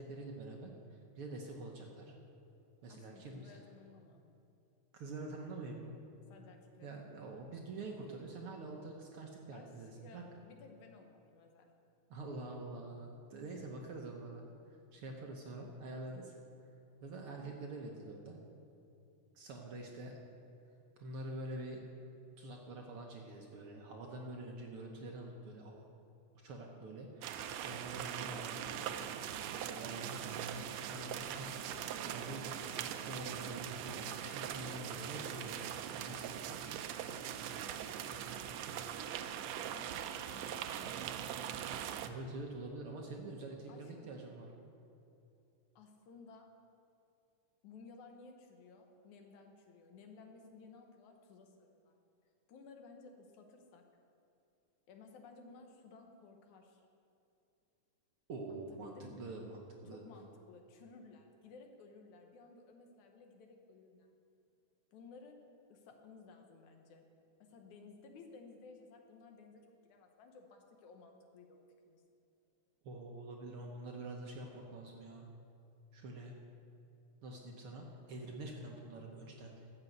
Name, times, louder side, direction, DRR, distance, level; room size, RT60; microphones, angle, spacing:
voice 1, 0.0-2.1 2.8-3.6 4.9-6.0 6.8-10.2 12.1-14.4 14.9-16.3 17.0-18.4 19.3-20.2 21.0-21.8 22.4-25.9 26.4-28.9 29.7-31.6 31.9-36.3 42.0-44.5 58.3-60.0 72.8-75.3 75.9-76.3 77.2-79.7, right 2 dB, 65° right, 0 dB, 1.4 m, -46 dB
voice 2, 2.9-4.4 6.3-7.4 9.5-11.7 17.1-17.5 37.5-38.6 39.7-41.2 43.7-44.2 45.8-46.5 47.6-52.0 52.5-53.8 54.9-56.8 58.5-59.3 59.9-64.1 64.9-65.4 65.7-67.0 67.4-72.0, left 4 dB, 70° left, 4 dB, 2.4 m, -57 dB
sound 1, 27.2-42.1, right 9 dB, 90° right, 1.4 m, -41 dB
13.5 x 6.7 x 8.0 m, 2.7 s
omnidirectional pair, 3.6 m